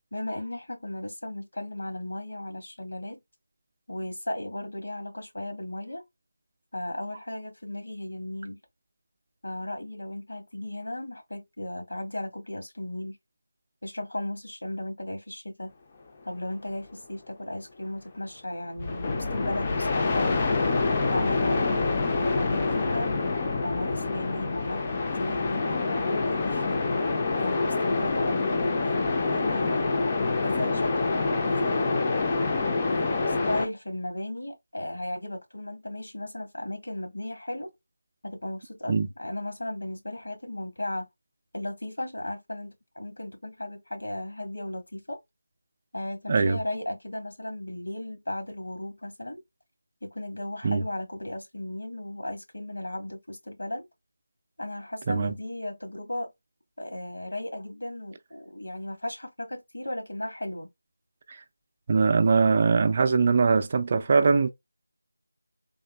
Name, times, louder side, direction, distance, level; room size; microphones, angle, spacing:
voice 1, 0.1-3.2 3.9-6.0 6.7-8.6 9.4-13.2 13.8-15.7 16.2-20.4 21.1-23.1 23.6-24.8 25.2-26.8 27.4-29.9 30.4-32.2 32.8-37.7 38.2-41.1 41.5-45.2 45.9-49.4 50.0-53.8 54.6-56.3 56.8-60.7, left 1 dB, 75° left, 1.4 m, -35 dB
sound 1, 18.8-33.7, left 3 dB, 25° left, 0.5 m, -26 dB
voice 2, 46.3-46.6 50.6-50.8 55.1-55.3 61.3-61.4 61.9-64.5, right 4 dB, 30° right, 0.4 m, -22 dB
3.6 x 2.6 x 2.3 m
figure-of-eight pair, 165°, 0 cm